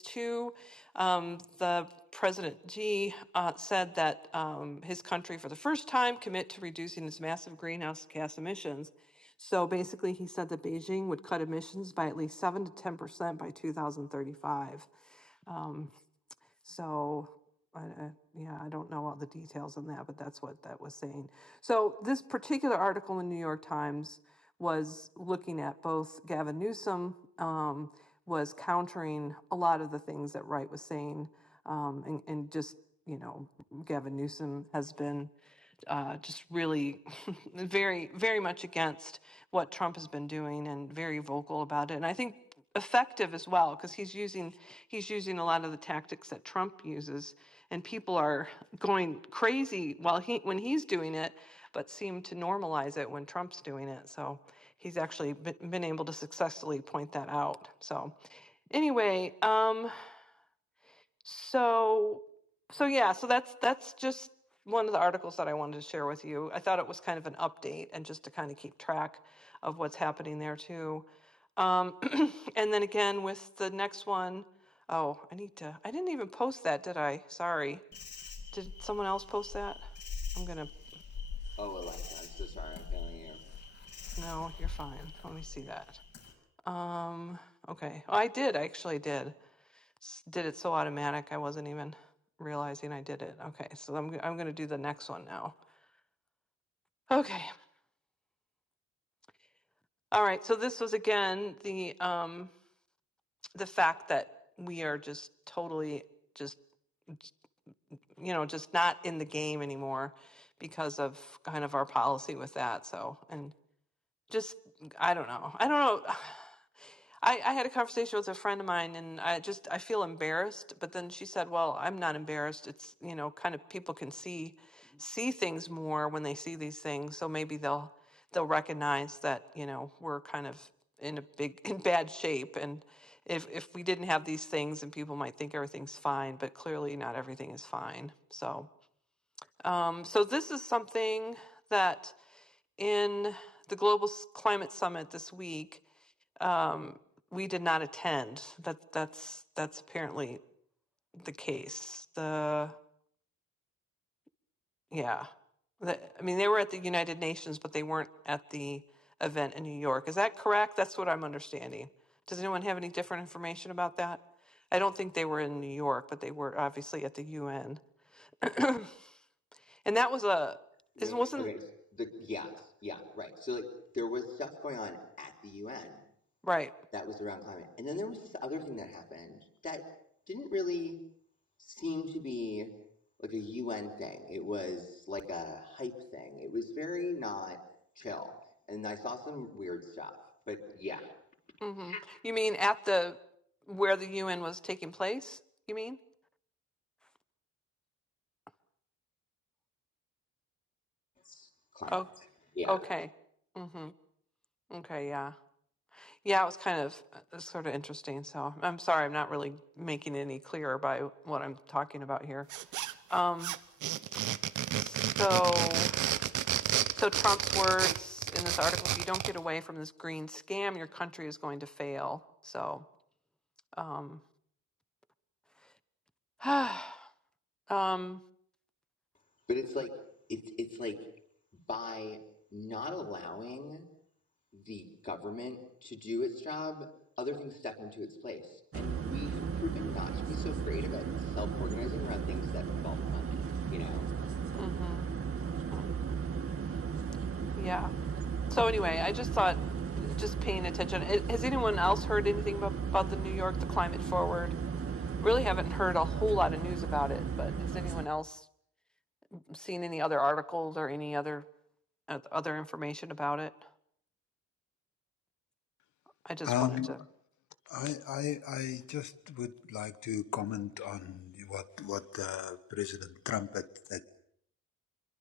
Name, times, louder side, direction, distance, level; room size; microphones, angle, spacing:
voice 1, 0.0-8.9 9.2-14.9 15.1-15.9 16.7-17.3 17.7-24.2 24.6-27.9 28.3-31.3 31.6-32.7 33.1-35.3 35.9-42.3 42.7-60.2 61.2-62.2 62.7-64.3 64.7-71.0 71.6-74.4 74.9-77.8 78.5-79.7 80.4-80.7 84.2-85.8 86.6-89.3 90.0-92.1 92.4-95.5 97.1-97.6 100.1-102.5 103.5-104.3 104.6-106.0 106.3-106.5 107.1-107.3 108.2-113.5 114.3-114.5 114.8-127.9 128.3-130.7 131.0-138.7 139.6-142.4 142.8-145.7 146.4-146.9 147.3-150.4 151.1-152.8 154.9-155.3 155.8-158.8 159.2-161.9 162.3-164.2 164.7-167.8 168.1-169.1 169.7-170.6 171.0-171.5 176.4-176.7 191.6-192.0 192.2-193.2 193.7-195.4 195.7-196.0 201.9-202.1 202.7-203.1 203.5-203.9 204.7-205.4 205.9-212.5 213.1-213.6 214.1-214.4 214.7-216.3 216.7-222.8 223.8-224.2 226.4-227.1 227.7-228.2 244.5-245.0 245.7-245.9 247.6-247.9 248.5-249.6 249.9-254.5 255.2-258.5 259.3-261.4 262.1-263.7 266.2-267.0, left 1 dB, 5° left, 1.2 m, -34 dB
Insect, 77.9-86.3, left 5 dB, 55° left, 7.6 m, -42 dB
voice 2, 81.6-83.4 171.0-171.6 171.9-173.6 173.9-176.0 176.9-179.8 180.3-181.0 181.6-182.7 183.2-187.6 188.0-188.3 188.7-190.1 190.5-191.1 191.8-192.2 201.3-201.5 201.7-201.9 202.5-202.7 229.5-229.9 230.3-231.0 231.7-232.2 232.5-233.9 234.5-236.9 237.2-243.3 243.7-244.1, left 3 dB, 25° left, 4.6 m, -39 dB
sound 1, 212.5-213.1 213.4-219.4, right 13 dB, 75° right, 1.2 m, -31 dB
sound 2, 238.7-258.1, right 6 dB, 45° right, 2.2 m, -35 dB
voice 3, 266.4-266.9 267.7-274.0, left 11 dB, 75° left, 1.4 m, -36 dB
25.0 x 23.0 x 7.1 m
cardioid pair, 90°, 30 cm